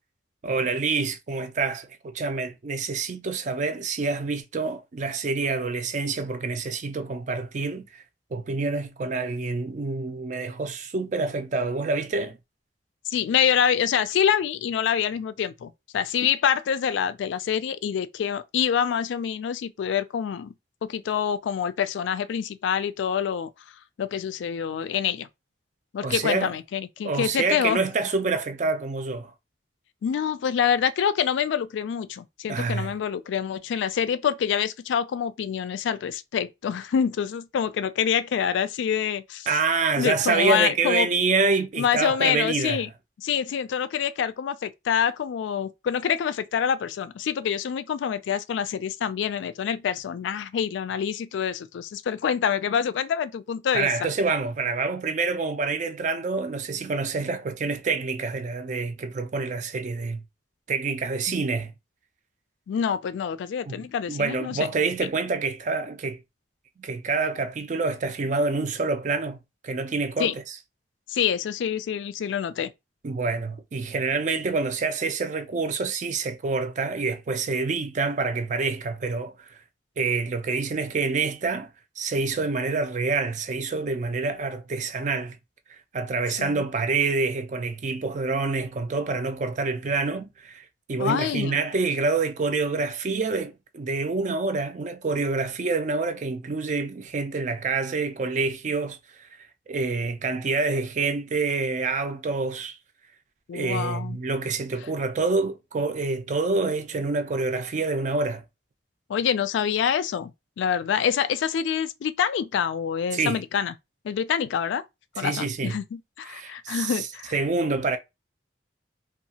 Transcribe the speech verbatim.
Hola Liz, ¿cómo estás? Escúchame, necesito saber si has visto la serie Adolescencia porque necesito compartir opiniones con alguien. Mm, Me dejó súper afectado. ¿Vos la viste? Sí, medio la vi, o sea, sí la vi y no la vi al mismo tiempo. O sea, sí vi partes de la, de la serie y de qué iba más o menos y pude ver como un poquito como el personaje principal y todo lo, lo que sucedió en ella. O Porque sea, cuéntame, ¿qué, qué, o qué se sea te que no va? estás súper afectada como yo. No, pues la verdad creo que no me involucré mucho. Siento que no me Ah, involucré mucho en la serie porque ya había escuchado como opiniones al respecto. Entonces como que no quería quedar así de, ah, ya de cómo sabías de va, qué como venía y, y más o estabas menos, sí. prevenida. Sí, sí, entonces no quería quedar como afectada, como, no quería que me afectara a la persona. Sí, porque yo soy muy comprometida con las series también, me meto en el personaje y lo analizo y todo eso. Entonces, pero cuéntame, ¿qué pasó? Cuéntame tu punto de Pará, vista. entonces vamos, pará, vamos primero como para ir entrando, no sé si conoces las cuestiones técnicas de la, de, que propone la serie de técnicas de cine. No, pues no, casi de técnicas de cine, Bueno, no ¿vos sé. te diste Sí, cuenta que está, que, que cada capítulo está filmado en un solo plano, que no tiene sí, cortes? sí, eso sí, sí, sí lo noté. Bueno, y generalmente cuando se hace ese recurso sí se corta y después se edita para que parezca, pero eh, lo que dicen es que en esta se hizo de manera real, se hizo de manera artesanal, atravesando Sí. paredes, eh, con equipos, drones, con todo para no cortar el plano. Y vos Ay, imaginate el grado de coreografía de, de una hora, una coreografía de una hora que incluye gente en la calle, colegios, eh, cantidades de gente, autos, eh, wow. lo que se te ocurra, todo, co- eh, todo hecho en una coreografía de una hora. Oye, no sabía eso, la verdad. ¿Esa, esa serie es británica o es Sí, americana? Es británica, ¿verdad? Con sí, sí, razón. sí. Segundo, para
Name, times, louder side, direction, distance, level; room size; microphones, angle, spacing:
voice 1, 0.4-8.0 8.3-12.4 26.0-26.5 27.0-29.3 32.5-32.9 39.5-42.8 53.7-60.2 60.7-61.7 63.7-63.8 64.1-66.2 66.8-69.4 69.6-70.5 73.0-79.6 80.0-81.7 82.0-85.4 85.9-99.3 99.7-102.8 103.5-108.4 113.1-113.4 115.2-115.8 116.3-117.1 117.3-118.0, right 4 dB, 40° right, 0.4 m, -27 dB
voice 2, 13.1-20.5 20.9-23.5 24.0-25.3 25.9-27.8 30.0-39.5 40.0-41.1 41.8-42.9 43.2-53.9 62.7-64.7 70.2-70.4 71.1-72.7 86.4-86.6 91.0-91.6 103.5-104.2 109.1-110.3 110.6-113.7 114.0-114.8 115.2-117.3, left 8 dB, 85° left, 0.3 m, -26 dB
2.7 x 2.3 x 2.8 m
head